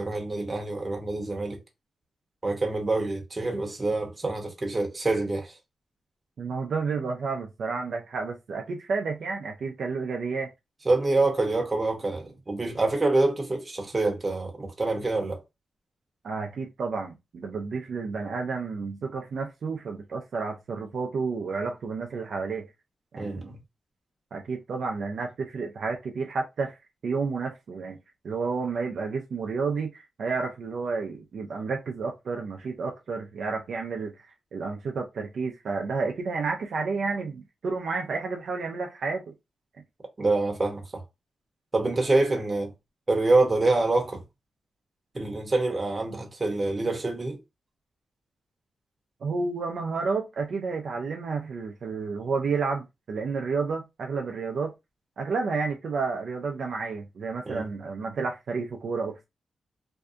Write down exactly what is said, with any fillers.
يروح النادي الأهلي وهيروح نادي الزمالك وهيكمل بقى ويتشهر، بس ده بصراحة تفكير سا- ساذج يعني. الموضوع بيبقى صعب الصراحة، عندك حق، بس أكيد فادك يعني، أكيد كان له إيجابيات. سألني اه كلياقة بقى وكان وبيف... على فكرة الرياضة بتفرق في الشخصية، أنت مقتنع بكده ولا لأ؟ آه، أكيد طبعا، ده بتضيف للبني آدم ثقة في نفسه، فبتأثر على تصرفاته وعلاقته بالناس اللي حواليه يعني. مم. أكيد طبعا، لأنها بتفرق في حاجات كتير، حتى في يومه نفسه يعني، اللي هو هو لما يبقى جسمه رياضي هيعرف اللي هو ي- يبقى مركز أكتر، نشيط أكتر، يعرف يعمل الأنشطة بتركيز، فده أكيد هينعكس عليه يعني بطرق معينة في أي حاجة بيحاول يعملها في حياته. ده أنا فاهمك صح. طب أنت شايف إن الرياضة ليها علاقة إن الإنسان يبقى عنده حتة الليدرشيب دي؟ هو مهارات اكيد هيتعلمها في ال... في ال... وهو بيلعب، لان الرياضه، اغلب الرياضات اغلبها يعني بتبقى رياضات جماعيه، زي مم. مثلا ما تلعب في فريق في كوره او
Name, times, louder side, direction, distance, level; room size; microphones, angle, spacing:
voice 1, 0.0-1.6 2.4-5.5 10.9-15.4 23.2-23.6 40.2-41.0 41.7-42.7 43.1-44.2 45.1-47.4 57.5-57.7, right 2 dB, 30° right, 0.9 m, -26 dB
voice 2, 6.4-10.5 16.2-22.7 23.1-23.5 24.3-26.7 27.0-28.0 28.2-34.1 34.5-39.2 42.3-42.4 49.2-54.7 55.2-59.3, right 4 dB, 75° right, 0.5 m, -31 dB
2.7 x 2.2 x 2.4 m
cardioid pair, 85°, 0 cm